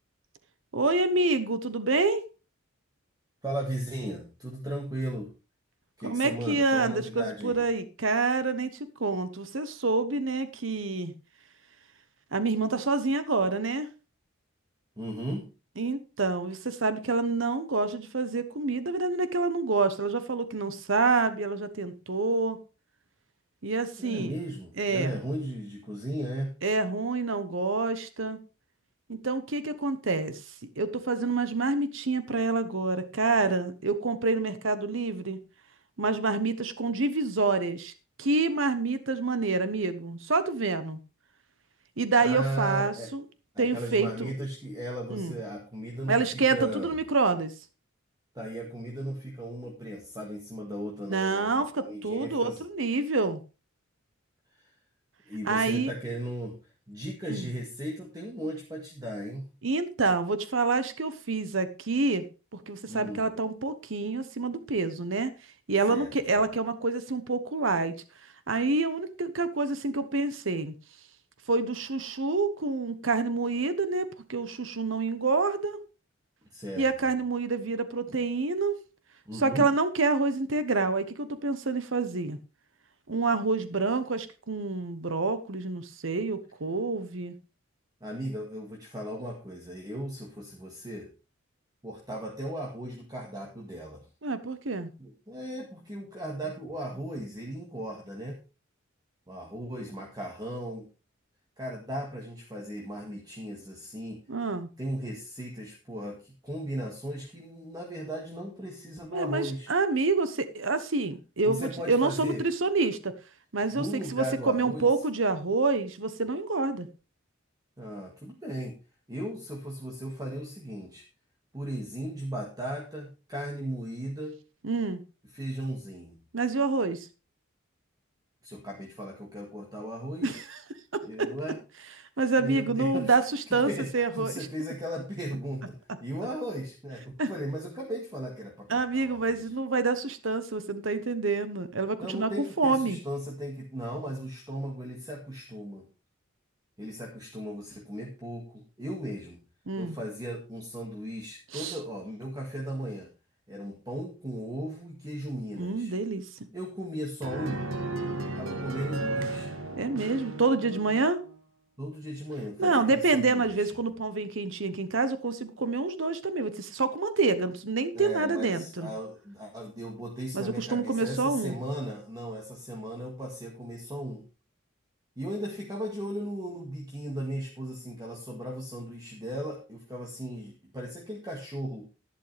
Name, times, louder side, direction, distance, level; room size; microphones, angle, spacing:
voice 1, 0.7-2.2 6.0-11.1 12.3-13.9 15.8-22.6 23.6-24.3 24.8-25.2 26.6-28.4 29.1-30.4 30.8-35.4 36.0-37.9 38.2-41.0 42.0-43.2 43.6-44.3 45.1-45.3 46.1-47.5 51.1-53.4 55.4-55.9 57.3-57.5 59.6-62.3 62.5-65.3 65.7-68.0 68.5-70.7 71.5-75.8 76.8-78.8 79.3-82.4 83.1-87.4 94.2-94.9 104.3-104.7 109.1-113.1 113.5-116.9 124.6-125.0 126.3-127.1 130.2-130.6 130.9-131.3 132.2-134.5 137.2-137.3 138.7-143.0 149.7-150.0 151.5-151.7 155.6-156.3 159.8-161.2 162.6-168.9 170.3-171.6, right 3 dB, 70° right, 1.0 m, -27 dB
voice 2, 3.4-5.3 6.0-7.6 15.0-15.5 24.0-26.5 42.2-43.1 43.5-46.9 48.3-52.6 54.5-54.7 55.3-59.5 62.9-63.3 65.9-66.1 76.4-76.9 79.3-79.7 88.0-91.1 91.8-94.1 95.0-98.4 99.3-100.9 101.6-104.2 104.8-109.7 111.5-112.5 113.6-114.9 117.8-118.8 119.1-121.0 121.5-124.4 125.3-126.2 128.4-130.4 131.0-131.6 132.4-133.2 133.5-139.4 142.0-145.9 146.8-149.4 149.8-153.1 153.5-155.9 156.5-157.6 158.4-159.5 161.8-163.7 167.9-174.3 175.2-181.9, right 1 dB, 20° right, 1.9 m, -36 dB
sound 1, 157.2-161.4, right 2 dB, 85° right, 1.4 m, -34 dB
11.5 x 11.5 x 3.4 m
head